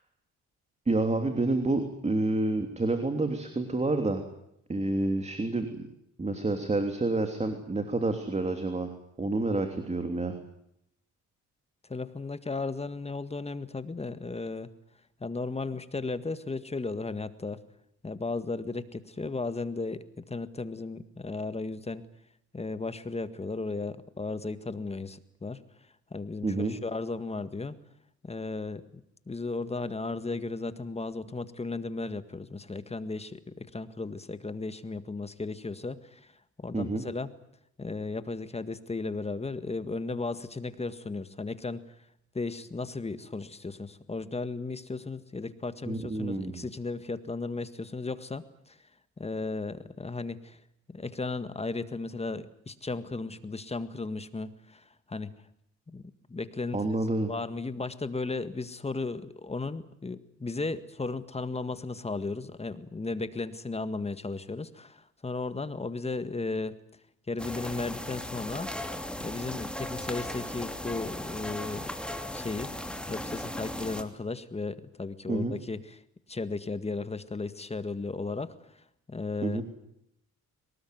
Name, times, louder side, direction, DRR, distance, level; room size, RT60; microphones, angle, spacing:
voice 1, 0.9-4.2 4.7-5.7 6.2-8.9 9.2-10.3 26.4-26.7 36.7-37.1 45.9-46.6 56.7-57.3 75.3-75.6 79.4-79.6, right 2 dB, 20° right, 6 dB, 3.1 m, -28 dB
voice 2, 11.9-14.7 15.2-17.6 18.0-22.0 22.5-25.6 26.1-27.8 28.2-29.0 29.3-36.0 36.6-37.3 37.8-41.8 42.3-48.7 49.2-50.6 50.9-54.8 55.1-55.3 55.9-57.0 57.3-66.7 67.3-68.7 69.2-71.9 72.3-72.7 73.1-75.8 76.3-78.5 79.1-79.6, left 3 dB, 20° left, 12 dB, 1.8 m, -35 dB
sound 1, 67.4-74.0, left 1 dB, 5° left, 2.8 m, -37 dB
23.0 x 19.5 x 9.4 m, 0.77 s
cardioid pair, 90°, 30 cm